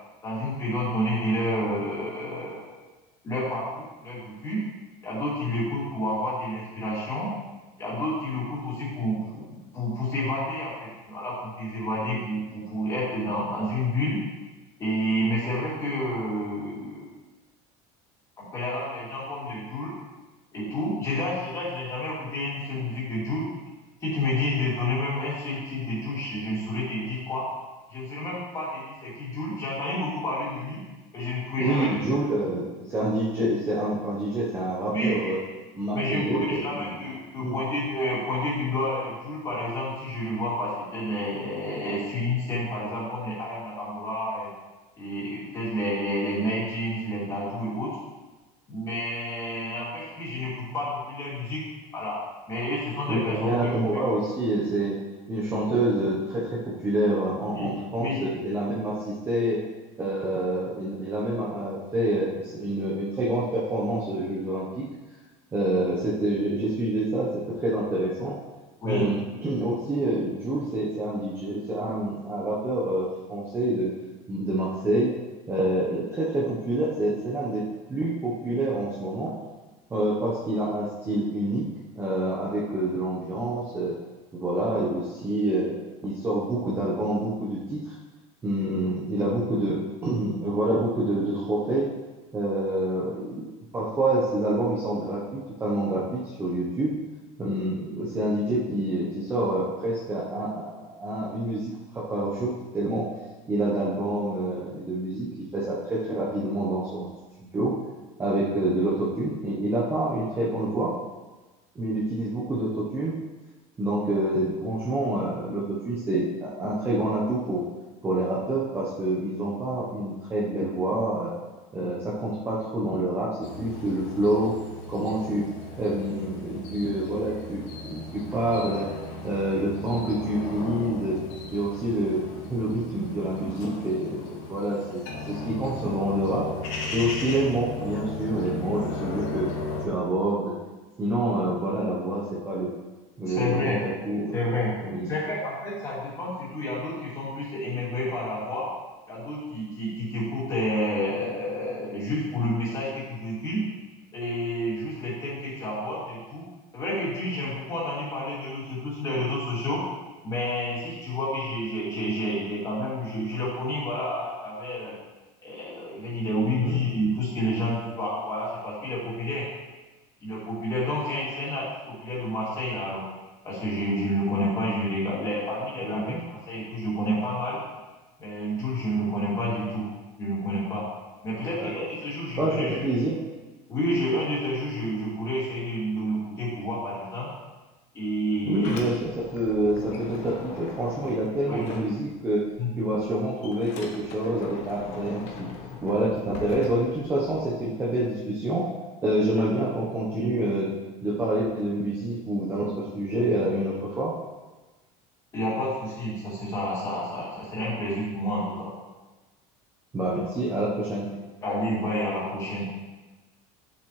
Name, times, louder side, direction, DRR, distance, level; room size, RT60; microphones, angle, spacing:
voice 1, 0.2-2.7 3.2-4.6 5.0-7.3 7.8-14.2 14.8-17.1 18.4-19.9 20.5-23.5 24.0-27.5 27.9-30.8 31.1-31.9 34.9-35.4 35.9-44.5 45.0-48.0 48.7-51.6 51.9-52.2 52.5-54.0 57.5-58.2 68.8-69.1 143.3-143.8 144.3-144.7 145.1-148.7 149.1-153.6 154.1-156.4 156.7-159.8 160.2-165.0 165.4-169.5 170.2-173.0 173.4-177.6 178.2-179.9 180.2-180.9 181.2-182.9 183.7-187.3 187.9-188.9 191.5-191.6 192.6-192.7 205.3-208.7 211.4-212.7, left 1 dB, 20° left, -7 dB, 2.9 m, -29 dB
voice 2, 31.6-35.4 35.7-37.0 37.4-37.5 53.1-55.0 55.3-59.6 60.0-64.9 65.5-68.4 68.8-73.9 74.3-75.1 75.5-77.6 77.9-79.3 79.9-81.6 81.9-83.9 84.3-85.7 86.0-88.0 88.4-91.9 92.3-93.4 93.7-97.0 97.4-103.1 103.5-107.1 107.4-107.7 108.2-110.9 111.7-113.1 113.8-117.6 118.0-121.3 121.7-124.6 124.9-125.5 125.8-128.9 129.2-131.2 131.5-136.4 136.9-139.5 139.8-140.6 141.0-142.7 143.2-144.4 144.8-145.1 166.4-166.8 175.8-176.2 181.6-181.9 182.4-183.2 188.4-192.4 192.8-195.5 195.8-198.6 199.0-200.7 201.0-204.1 209.9-211.1, right 1 dB, 15° right, -6 dB, 1.0 m, -27 dB
sound 1, 123.4-139.8, left 3 dB, 90° left, 1.9 m, -36 dB
Sliding door, 188.3-192.5 192.8-197.5, left 4 dB, 50° left, 1.3 m, -41 dB
10.5 x 7.3 x 3.3 m, 1.2 s
cardioid pair, 180°, 15 cm